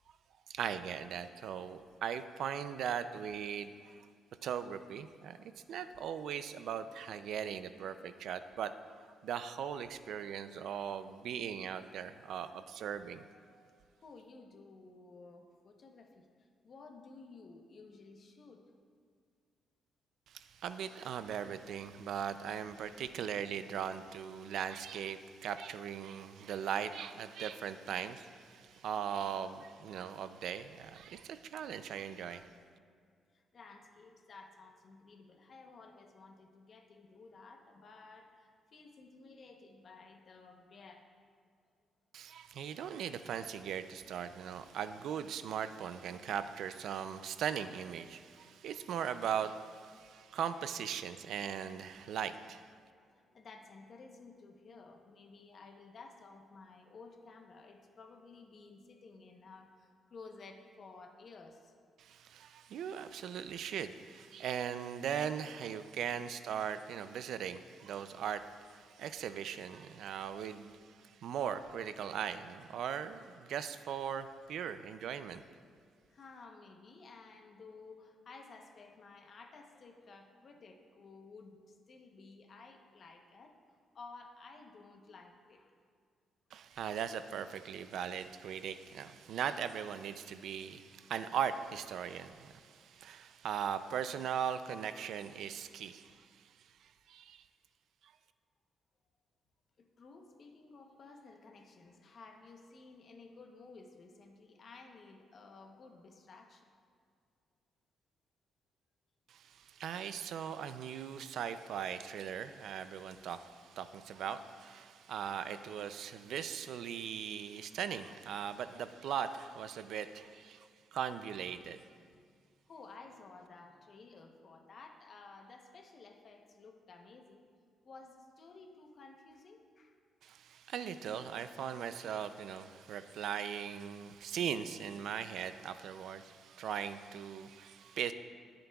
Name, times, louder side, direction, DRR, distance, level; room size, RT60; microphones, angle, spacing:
voice 1, 0.5-4.0 4.4-8.7 9.0-13.2 20.3-32.5 42.1-52.6 62.0-75.4 86.5-96.3 96.8-97.4 98.0-98.1 109.3-121.8 130.2-138.1, right 8 dB, 65° right, 12 dB, 0.4 m, -39 dB
voice 2, 13.3-13.7 14.0-18.7 20.9-21.3 28.7-29.2 33.3-41.1 53.1-61.7 76.1-83.6 83.9-85.8 93.3-93.4 99.8-106.7 109.5-109.6 112.9-113.0 116.9-117.0 122.0-122.4 122.7-127.5 127.8-130.0 135.0-135.1 136.3-136.4 137.4-137.5, left 3 dB, 40° left, 4 dB, 0.9 m, -55 dB
20.0 x 7.7 x 2.3 m, 2.1 s
cardioid pair, 175°, 0 cm